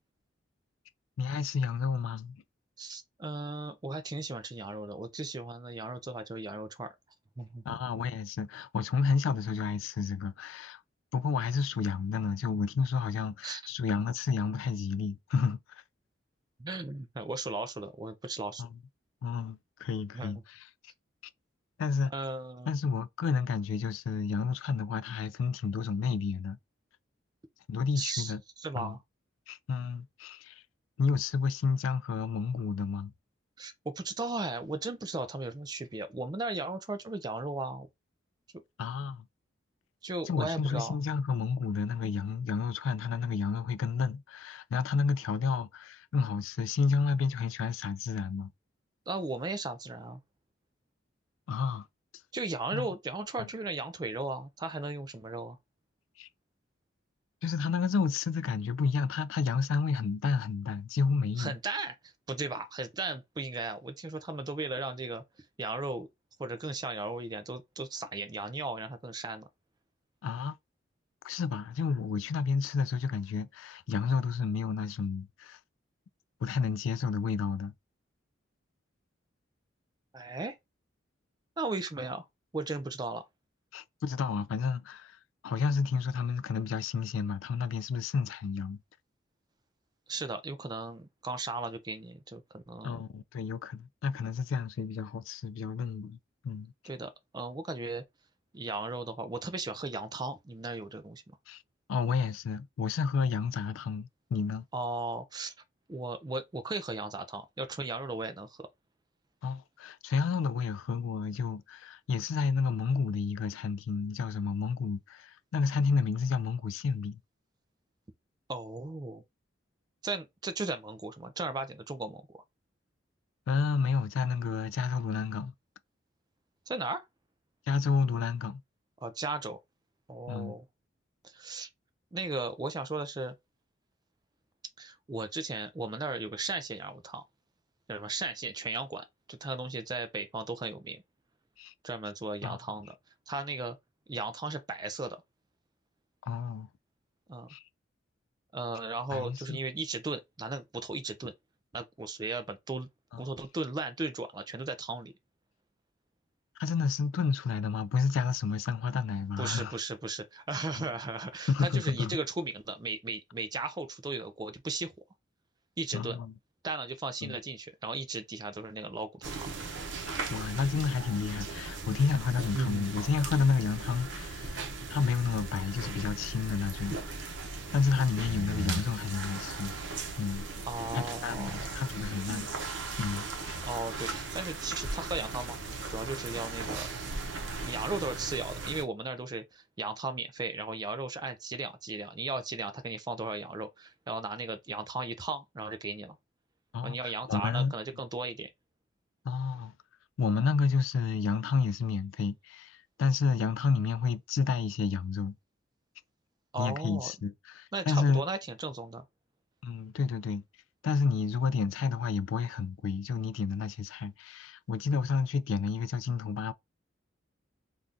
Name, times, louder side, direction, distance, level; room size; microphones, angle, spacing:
voice 1, 1.2-2.4 7.7-10.8 11.1-15.8 18.6-18.7 19.2-20.7 21.8-22.1 22.7-26.6 27.7-28.4 28.8-29.0 29.5-30.6 31.0-33.1 38.8-39.2 40.3-48.5 51.5-51.9 52.7-52.9 53.4-53.5 56.2-56.3 57.4-61.6 70.2-70.6 71.2-75.6 76.4-77.7 83.7-85.2 85.4-88.8 92.8-96.2 96.4-96.7 101.5-101.6 101.9-104.6 109.4-117.2 123.5-125.5 127.7-128.6 130.3-130.6 141.6-141.7 142.4-142.6 146.3-146.7 147.5-147.6 149.1-149.6 153.1-153.2 156.6-159.8 160.8-160.9 161.5-162.2 165.9-166.3 167.2-167.4 170.3-177.3 177.7-179.7 180.2-180.5 180.9-182.5 183.0-183.6 196.7-197.8 199.2-199.7 200.2-205.4 206.6-208.2 209.6-210.4 210.8-216.5, left 5 dB, 90° left, 0.3 m, -30 dB
voice 2, 2.8-6.9 7.4-7.8 13.4-13.6 16.6-18.6 20.1-20.3 22.1-22.7 28.0-29.0 33.6-37.9 40.0-41.0 49.1-50.2 52.3-55.6 61.4-62.0 62.3-65.2 65.6-66.1 66.4-69.5 80.1-80.6 81.6-82.2 82.5-83.3 90.1-93.0 96.9-98.0 98.5-101.2 104.7-105.5 105.9-108.7 118.5-119.2 120.0-122.4 126.7-127.0 129.0-129.6 130.1-130.7 131.2-131.7 132.1-133.3 134.8-137.2 137.9-141.0 141.8-142.9 143.3-143.8 144.1-145.2 147.3-147.5 148.5-151.3 151.7-152.9 153.2-155.1 159.4-164.9 165.8-166.2 166.6-169.5 180.7-181.7 183.7-185.6 185.9-186.9 187.6-196.2 196.8-198.5 206.5-207.1 207.7-209.0, right 3 dB, 20° right, 0.3 m, -36 dB
sound 1, 169.2-188.8, right 3 dB, 70° right, 0.7 m, -37 dB
3.5 x 2.4 x 2.6 m
head